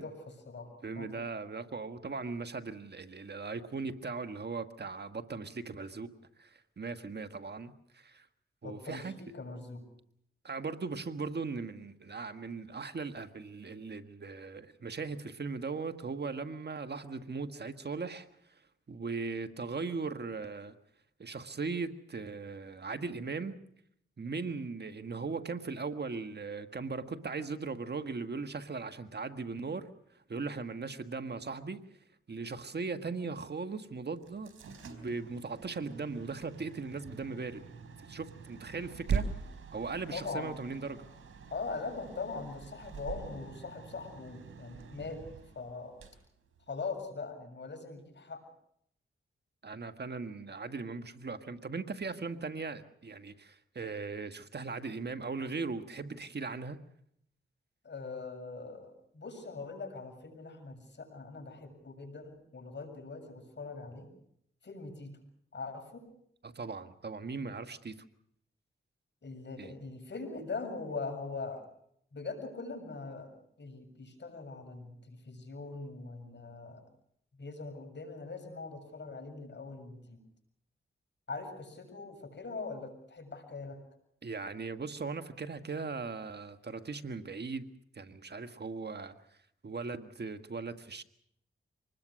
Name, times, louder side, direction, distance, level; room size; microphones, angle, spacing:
voice 1, 0.0-1.1 8.6-9.8 40.1-40.6 41.5-45.2 45.5-45.9 46.7-48.4 57.8-64.1 64.6-65.2 65.5-66.0 69.2-71.7 72.1-76.8 77.4-80.2 81.3-83.8, left 4 dB, 55° left, 6.9 m, -42 dB
voice 2, 0.8-6.1 6.4-8.3 8.6-9.1 10.4-18.6 18.9-20.7 21.2-23.6 24.2-29.9 30.1-31.8 32.3-34.5 34.8-37.6 38.0-39.3 39.7-41.1 49.6-56.8 66.4-68.0 69.6-69.7 84.2-87.7 87.9-89.1 89.6-91.0, right 4 dB, 50° right, 1.5 m, -38 dB
sound 1, 34.2-47.1, right 6 dB, 90° right, 4.4 m, -43 dB
25.5 x 20.5 x 6.3 m
cardioid pair, 50°, 21 cm